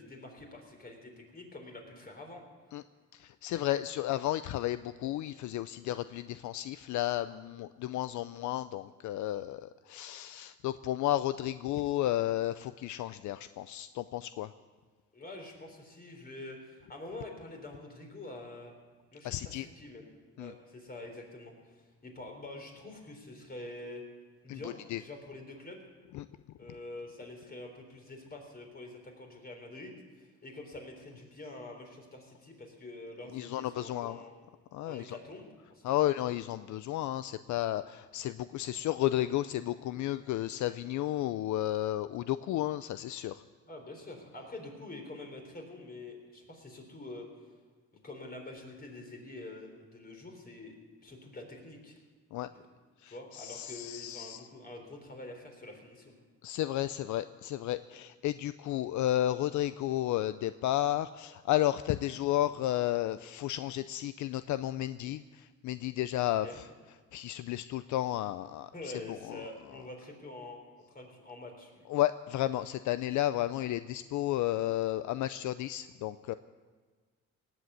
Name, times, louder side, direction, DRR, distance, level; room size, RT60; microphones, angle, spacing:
voice 1, 0.0-2.4 15.1-18.7 19.1-20.1 20.4-24.0 24.4-25.8 26.6-34.3 34.8-36.1 43.7-47.3 48.0-50.8 51.0-51.9 52.4-52.6 53.1-56.1 66.4-66.6 68.7-70.6 70.9-71.9, left 2 dB, 30° left, 2 dB, 3.8 m, -46 dB
voice 2, 3.1-14.5 19.2-19.7 20.4-20.5 24.5-25.0 26.1-26.3 33.3-34.2 34.7-35.2 35.8-43.4 52.3-52.5 53.0-54.4 56.4-66.6 67.1-69.5 71.9-76.3, left 14 dB, 75° left, 14 dB, 0.5 m, -32 dB
18.0 x 8.0 x 8.2 m, 1.4 s
cardioid pair, 90°, 30 cm